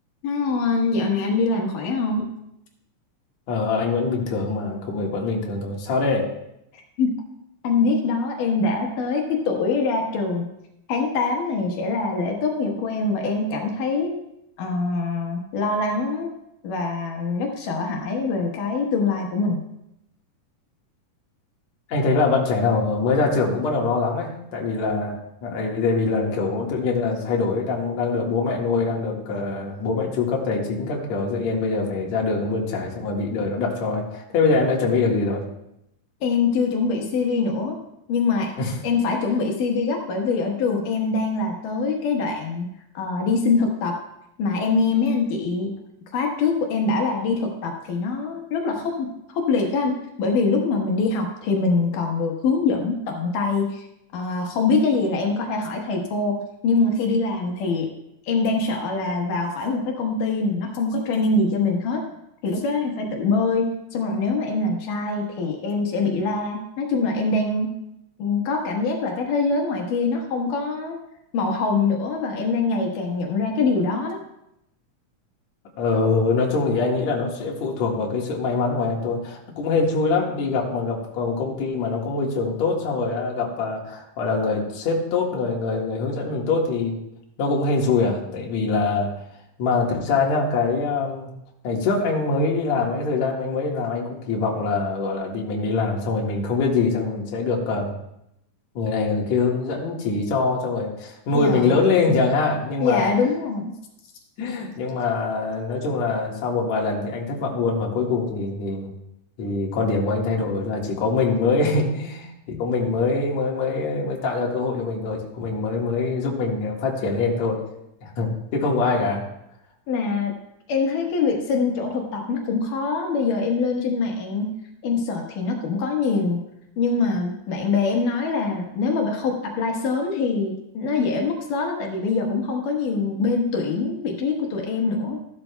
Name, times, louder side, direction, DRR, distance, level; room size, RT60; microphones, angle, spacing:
voice 1, 0.2-2.3 7.0-7.1 7.6-10.5 10.9-14.2 14.6-16.3 16.6-19.6 36.2-37.8 38.1-38.5 38.8-44.0 44.4-45.7 46.1-53.8 54.1-56.4 56.6-57.9 58.3-62.0 62.4-67.7 68.2-71.0 71.3-74.2 101.3-101.8 102.8-103.7 119.9-120.3 120.7-124.5 124.8-126.4 126.8-135.2, left 4 dB, 85° left, 1 dB, 3.0 m, -24 dB
voice 2, 3.5-6.3 21.9-35.4 38.6-38.7 75.8-87.0 87.4-89.1 89.6-91.3 91.6-97.9 98.8-103.1 104.4-108.9 109.4-117.6 118.0-119.2, left 4 dB, 60° left, -1 dB, 2.8 m, -24 dB
15.5 x 12.0 x 2.3 m, 0.81 s
omnidirectional pair, 3.7 m